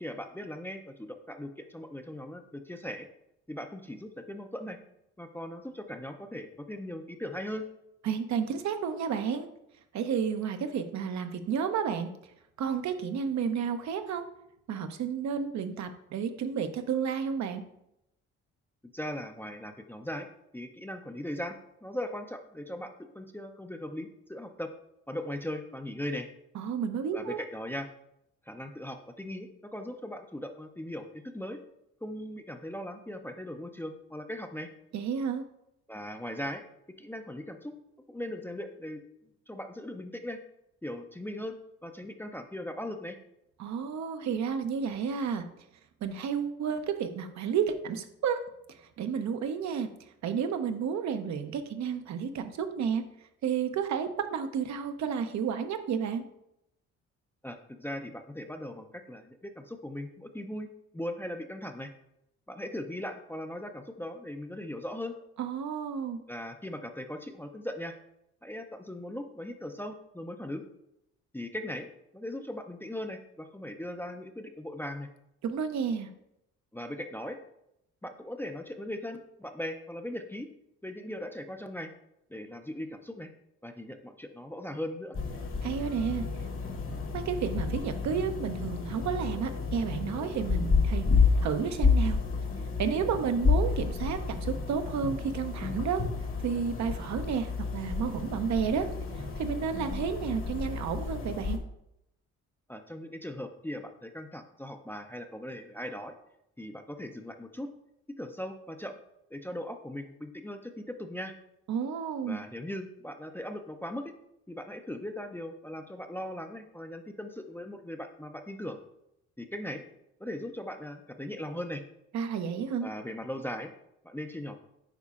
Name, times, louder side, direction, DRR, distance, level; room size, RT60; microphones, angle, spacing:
voice 1, 0.0-3.1 3.5-4.8 5.2-7.7 18.9-20.3 20.5-24.7 25.1-26.3 27.1-27.9 28.5-31.6 32.0-34.7 35.9-36.6 37.0-37.8 38.1-39.0 39.5-40.4 40.8-43.2 57.4-61.9 62.5-65.2 66.3-67.9 68.4-70.7 71.3-71.9 72.1-75.1 76.7-77.4 78.0-80.5 80.8-81.9 82.3-83.3 83.6-85.1 102.7-106.1 106.6-107.7 108.2-109.0 109.3-111.3 112.3-114.2 114.5-118.8 119.4-119.8 120.2-121.8 122.8-123.7 124.0-124.6, left 1 dB, 5° left, 6 dB, 0.4 m, -39 dB
voice 2, 8.0-9.5 9.9-12.1 12.6-14.3 14.7-17.6 26.5-27.4 34.9-35.4 43.6-45.5 46.0-48.4 48.7-49.9 50.2-53.0 53.4-56.2 65.4-66.2 75.4-76.1 85.6-86.4 87.1-91.1 91.4-92.2 92.8-96.1 96.4-98.9 99.4-101.6 111.7-112.4 122.1-122.9, right 7 dB, 65° right, 8 dB, 0.7 m, -31 dB
sound 1, 85.1-101.6, left 4 dB, 45° left, 1.1 m, -30 dB
8.1 x 4.8 x 2.4 m, 0.81 s
cardioid pair, 90°, 30 cm